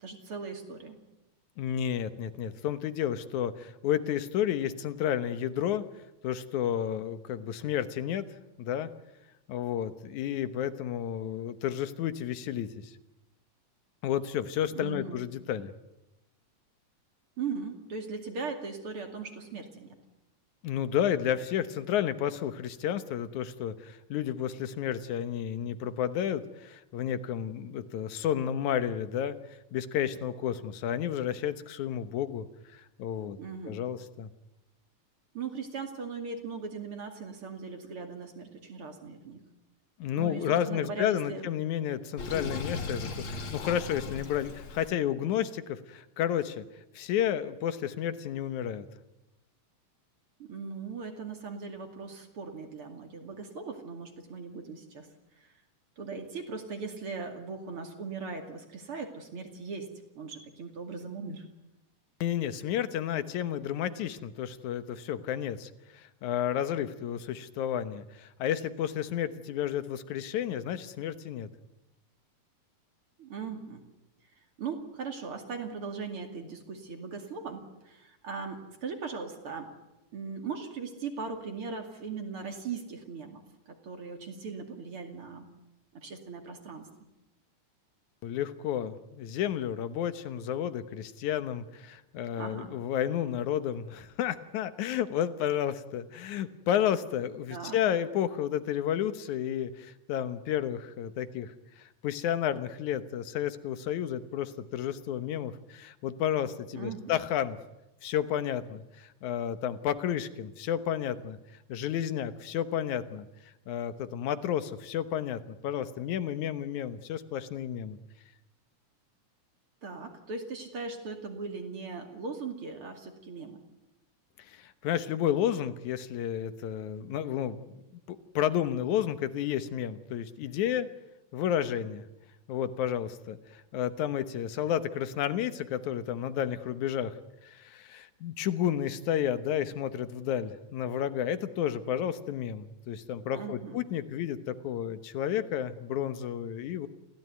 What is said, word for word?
Это же целая история. Нет, нет, нет. В том-то и дело, что у этой истории есть центральное ядро, то, что как бы смерти нет, да, вот, и поэтому торжествуйте, веселитесь. Вот все, все остальное это Мгм. уже детали. Мгм. То есть для тебя это история о том, что смерти нет. Ну да, и для всех центральный посыл христианства это то, что люди после смерти, они не пропадают в неком это, сонном мареве, да, бесконечного космоса, а они возвращаются к своему Богу. Вот, Мгм. пожалуйста. Ну, христианство, оно имеет много деноминаций, на самом деле взгляды на смерть очень разные в них. Ну и, Ну, собственно разные говоря, взгляды, но тем если не менее центральное место это то ну хорошо, если не брать, хотя и у гностиков. Короче, все после смерти не умирают. Ну, это на самом деле вопрос спорный для многих богословов, но, может быть, мы не будем сейчас туда идти. Просто если Бог у нас умирает и воскресает, то смерть есть. Он же каким-то образом умер. Не-не-не, смерть, она тем и драматична, то, что это все конец, а, разрыв твоего существования. А если после смерти тебя ждет воскрешение, значит смерти нет. Мгм. Ну, хорошо, оставим продолжение этой дискуссии богословам. Ам, скажи, пожалуйста, м, можешь привести пару примеров именно российских мемов, которые очень сильно повлияли на общественное пространство? Легко. Землю рабочим, заводы крестьянам, э, Ага, войну народам. Вот, пожалуйста. Пожалуйста, да. вся эпоха вот этой революции и там первых э, таких пассионарных лет э, Советского Союза это просто торжество мемов. Вот, пожалуйста, тебе Мгм. Стаханов, все понятно. Э, Там Покрышкин, все понятно. Железняк, все понятно. Э, Кто там, Матросов, все понятно. Пожалуйста, мемы, мемы, мемы, все сплошные мемы. Так, то есть ты считаешь, что это были не лозунги, а все-таки мемы? Понимаешь, любой лозунг, если это на ну, п продуманный лозунг, это и есть мем. То есть идея, выражение. Вот, пожалуйста. Э, там эти солдаты-красноармейцы, которые там на дальних рубежах чугунные стоят, да, и смотрят вдаль на врага, это тоже, пожалуйста, мем. То есть там проходит Мгм. путник, видит такого человека бронзового и вот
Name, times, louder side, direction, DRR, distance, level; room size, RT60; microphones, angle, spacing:
voice 1, 0.0-1.0 14.7-15.2 17.4-19.9 33.4-33.8 35.3-39.4 40.1-41.5 50.4-55.1 55.4-55.5 56.0-61.4 73.2-73.8 74.6-79.7 80.1-83.4 83.8-85.5 85.9-86.9 92.4-92.7 97.5-97.8 106.7-107.1 119.8-123.6 143.3-143.8, right 5 dB, 45° right, 4 dB, 3.1 m, -39 dB
voice 2, 1.6-5.8 6.2-8.2 8.6-8.9 9.5-12.9 14.0-15.7 20.6-29.3 29.7-32.5 32.7-33.4 33.6-34.3 40.0-46.6 47.0-48.9 62.2-71.5 88.2-107.6 108.0-111.4 111.7-113.3 113.7-118.0 124.4-127.7 128.1-130.9 131.3-132.1 132.5-137.2 137.4-146.9, left 10 dB, 75° left, 12 dB, 2.5 m, -31 dB
Sink (filling or washing), 42.2-44.9, left 3 dB, 45° left, 2.4 m, -37 dB
26.5 x 16.0 x 9.5 m, 0.95 s
omnidirectional pair, 3.5 m